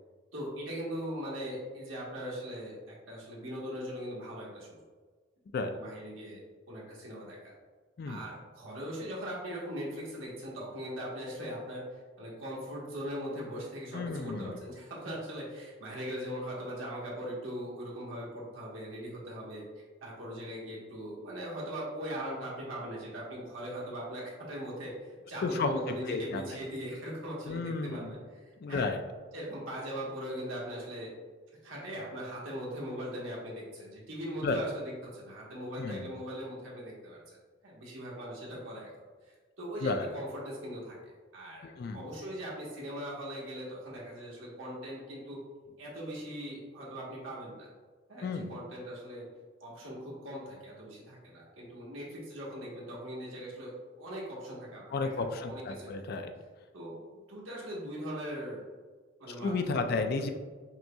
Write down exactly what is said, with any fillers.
তো এটা কিন্তু মানে এই যে আপনার আসলে একটা আসলে বিনোদনের জন্য কিন্তু ভালো একটা সুযোগ। রাইট। বাহিরে গিয়ে কোন একটা সিনেমা দেখা। হুম। আর ঘরে বসে যখন আপনি এরকম Netflix এ দেখছেন তখন কিন্তু আপনি আসলে আপনার মানে কমফোর্ট জোন এর মধ্যে বসে থেকে হুম, সবকিছু হুম, করতে হুম। পারছেন। যে আপনার আসলে বাইরে গেলে যেমন হয়তোবা জামা-কাপড় একটু ঐরকম ভাবে পড়তে হবে, রেডি হতে হবে। তারপর ওই জায়গায় গিয়ে একটু মানে হয়তোবা ওই আরামটা আপনি পাবেন না যেটা আপনি ঘরে হয়তোবা আপনার খাটের মধ্যে খুব চাদরের মতো সহজে পেয়ে নিজেকে যাবেন। বিছিয়ে দিয়ে এরকম আসলে দেখতে হুম, পারবেন। হ্যাঁ? রাইট। এরকম পায়জামা পরেও কিন্তু আপনি আসলে খাটে আপনার হাতের মধ্যে মোবাইলটা নিয়ে আপনি দেখছেন। যে টিভির মধ্যেও রাইট। আসলে দেখতে হচ্ছে না। হাতে মোবাইল হুম, থাকলে মোবাইলের মধ্যে আপনি দেখতে পারছেন। হ্যাঁ? বেশিরভাগ মানুষ এটা করে এখন। তো ওই যে একটা রাইট। কমফোর্টনেস কিন্তু থাকে। আর হুম, অবশ্যই যে আপনি সিনেমা হলে গেলে তখন দেখা যায় আসলে কনটেন্ট কিন্তু এত বেশি হয়তোবা আপনি পাবেন না। হ্যাঁ? যে হুম, কনটেন্ট আসলে অপশন খুব কম থাকে, এত বেশি থাকে না। কিন্তু Netflix এ যখন দেখবেন তখন কিন্তু এই জায়গায় আসলে অনেক অপশন থাকে আপনার অনেক দেখার জন্য, অপশন অনেক কিছুই থাকবে, থাকে। রাইট। তো দুই টা আসলে দুই ধরনের মানে সুবিধা মাধ্যম। দেয় নিজে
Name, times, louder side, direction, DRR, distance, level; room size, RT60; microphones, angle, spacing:
voice 1, 0.3-4.8 5.7-6.4 6.7-7.5 8.1-19.6 20.0-28.4 28.7-28.9 29.3-31.1 31.6-37.4 37.6-38.9 39.6-45.4 45.8-47.7 48.1-49.3 49.6-55.9 56.7-57.0 57.3-58.6 59.2-60.1, equal, 80° right, -4 dB, 1.2 m, -40 dB
voice 2, 13.9-14.6 25.4-26.4 27.5-28.1 28.6-29.0 34.4-34.6 35.8-36.1 39.8-40.1 41.8-42.0 48.2-48.5 54.9-56.3 59.4-60.3, left 3 dB, 50° left, 7 dB, 0.3 m, -32 dB
5.7 x 2.7 x 2.2 m, 1.4 s
head